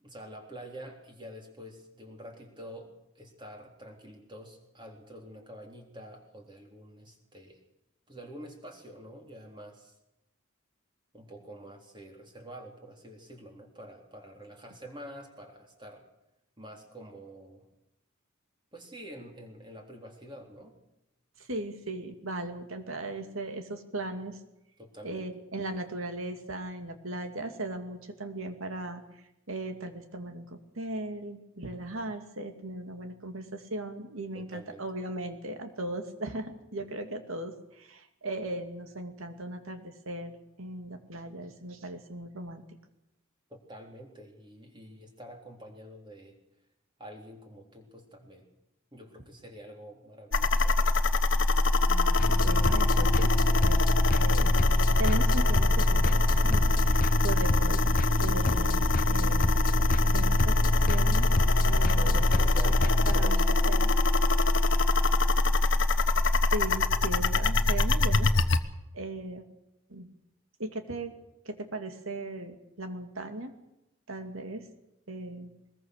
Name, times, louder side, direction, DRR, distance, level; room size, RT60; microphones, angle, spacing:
voice 1, 0.0-7.6 8.1-9.9 11.1-16.0 16.6-17.7 18.7-20.8 24.8-25.3 34.3-34.8 43.5-46.4 47.0-48.5 48.9-50.9 61.7-62.8 63.1-63.7, right 1 dB, 20° right, 2 dB, 3.6 m, -47 dB
voice 2, 21.4-24.4 25.0-29.0 29.5-40.3 40.6-42.6 51.9-53.3 53.6-53.8 54.1-57.8 58.2-59.8 60.1-61.3 61.7-62.3 62.6-63.9 66.5-68.3 68.9-69.4 69.9-70.1 70.6-71.1 71.4-73.5 74.1-74.7 75.1-75.5, right 1 dB, 75° right, 6 dB, 2.5 m, -37 dB
sound 1, 50.3-68.6, left 2 dB, 60° left, 1.1 m, -24 dB
sound 2, 52.2-63.3, left 2 dB, 40° left, 0.7 m, -30 dB
21.5 x 21.0 x 6.6 m, 0.88 s
head